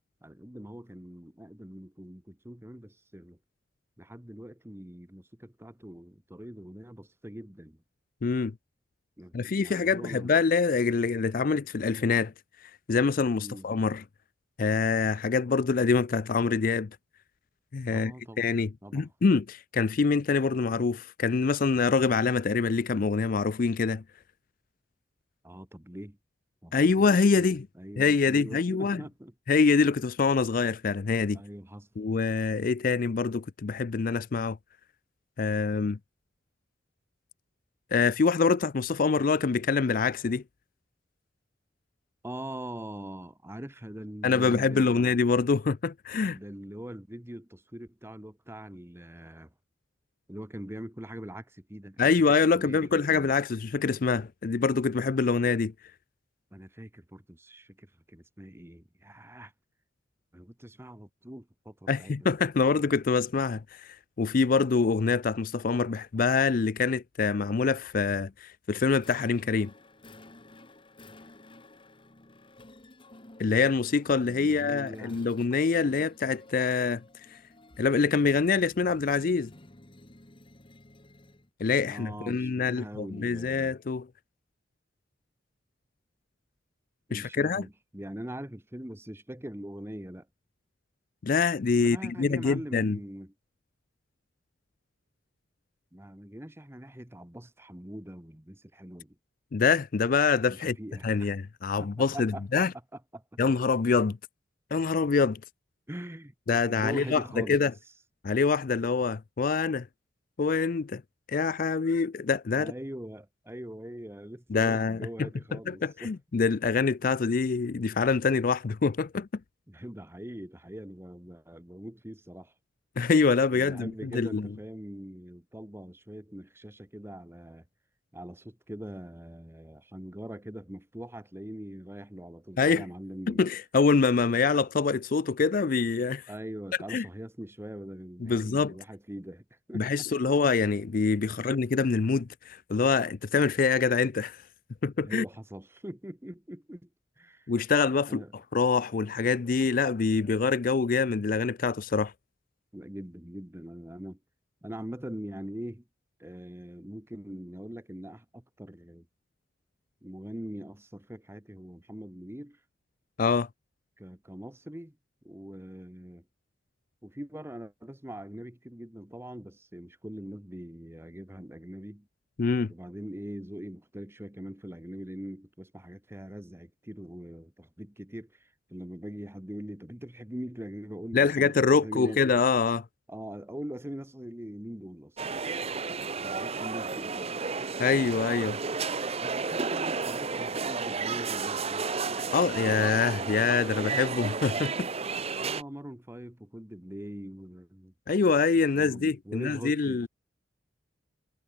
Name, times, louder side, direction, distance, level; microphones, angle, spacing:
voice 1, 0.2-3.4 4.0-7.8 9.2-10.4 13.4-13.7 17.9-18.5 18.8-19.1 25.4-26.2 26.6-27.1 27.3-27.5 27.8-29.3 31.3-31.9 42.2-45.1 46.3-49.5 50.3-53.3 56.5-59.5 60.3-62.3 74.2-75.2 81.9-83.7 87.1-90.3 91.8-93.3 95.9-99.2 100.4-101.3 101.8-102.7 102.9-103.2 105.9-106.3 106.7-107.6 112.6-116.1 119.7-122.5 123.5-127.6 128.1-133.4 136.3-140.0 141.4-141.5 145.0-146.9 147.2-147.5 148.1-148.3 152.7-154.2 154.6-155.8 156.2-159.1 160.0-162.6 164.0-165.0 165.2-166.2 167.0-172.1 172.7-182.3 183.1-187.3 189.2-191.9 195.4-197.9 198.7-200.1, equal, 15° right, 1.5 m, -42 dB
voice 2, 8.2-8.5 9.3-12.3 12.9-14.0 14.6-16.9 17.7-24.0 26.7-27.6 28.0-29.0 29.5-31.4 32.0-34.6 35.4-36.0 37.9-40.4 44.2-46.4 52.0-55.7 61.9-69.7 73.4-77.0 77.3-77.4 77.8-79.5 81.6-84.1 87.1-87.6 91.2-93.0 99.5-100.8 101.0-102.7 103.4-104.2 104.7-105.4 106.5-107.7 108.2-109.9 110.4-111.0 111.3-112.7 114.5-115.3 115.7-119.3 123.0-124.5 132.6-132.8 133.3-136.2 136.9-137.1 138.2-138.7 139.7-144.4 144.8-145.2 147.5-148.2 148.5-152.1 163.2-163.5 172.4-172.7 181.1-182.8 187.8-188.6 192.3-194.9 198.1-200.1, left 5 dB, 45° left, 0.4 m, -25 dB
sound 1, 69.0-81.5, left 1 dB, 25° left, 1.7 m, -53 dB
sound 2, 185.2-195.6, right 4 dB, 35° right, 0.9 m, -32 dB
head